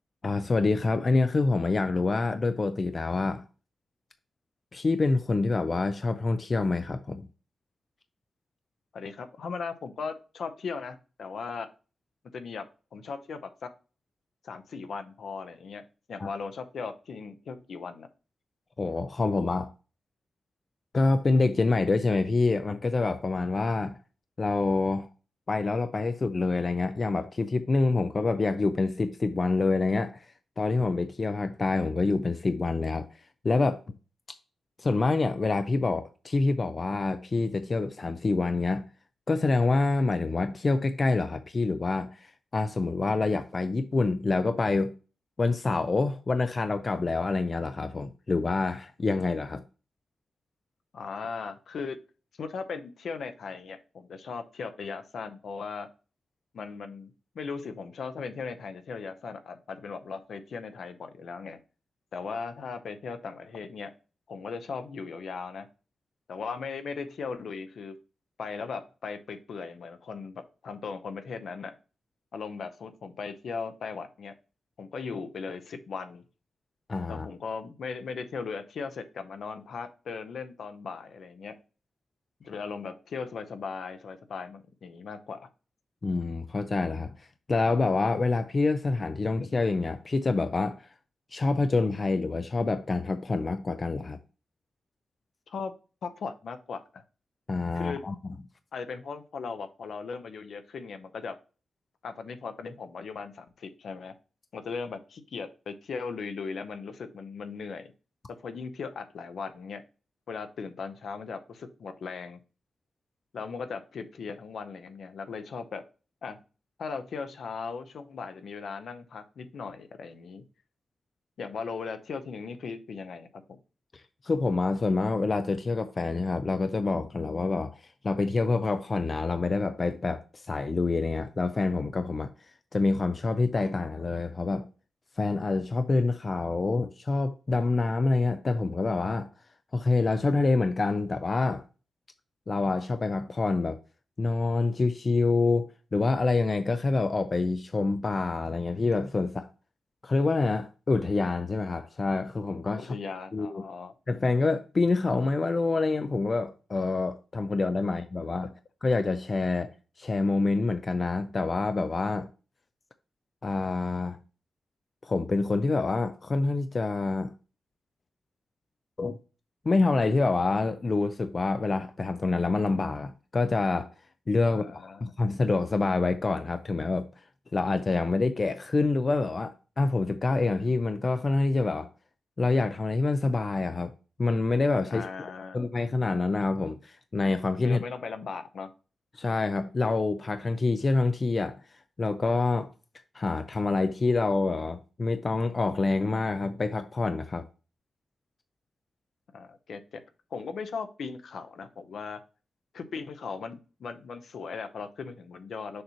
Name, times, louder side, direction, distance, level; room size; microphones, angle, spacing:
voice 1, 0.2-3.4 4.7-7.3 16.2-16.3 18.8-19.7 20.9-24.0 24.4-25.1 25.5-30.3 30.6-33.1 33.4-33.9 34.8-38.8 39.3-42.2 42.5-44.9 45.4-49.6 76.9-77.3 86.0-87.1 87.5-90.8 91.3-94.2 97.5-98.1 124.2-127.8 128.0-132.3 132.7-134.7 135.2-139.3 139.7-141.6 142.5-143.8 144.2-149.5 150.0-152.9 153.3-153.6 154.1-158.5 158.8-159.7 160.0-162.3 163.4-164.2 165.0-167.3 169.0-169.2 169.7-173.9 174.3-177.1 177.5-181.9 182.4-183.9 184.2-185.1 185.5-187.8 189.2-191.6 192.0-192.7 193.1-197.5, left 3 dB, 35° left, 0.4 m, -26 dB
voice 2, 8.9-11.7 12.3-12.6 12.9-13.7 14.4-15.8 16.1-18.1 50.9-52.0 52.4-55.9 56.5-61.6 62.1-63.9 64.3-65.7 66.3-68.0 68.4-71.7 72.3-74.3 74.8-76.2 77.1-81.6 82.4-85.5 95.5-95.7 96.0-97.0 97.7-98.0 98.7-101.3 102.0-104.1 104.5-107.9 108.3-109.8 110.3-112.4 113.3-115.8 116.2-116.4 116.8-120.4 121.4-123.4 152.8-153.9 174.5-175.1 184.9-185.6 187.6-188.7 199.3-200.0 200.3-202.2 202.7-205.8, left 5 dB, 70° left, 0.7 m, -38 dB
6.5 x 3.0 x 5.5 m
wide cardioid pair, 155°, 0 cm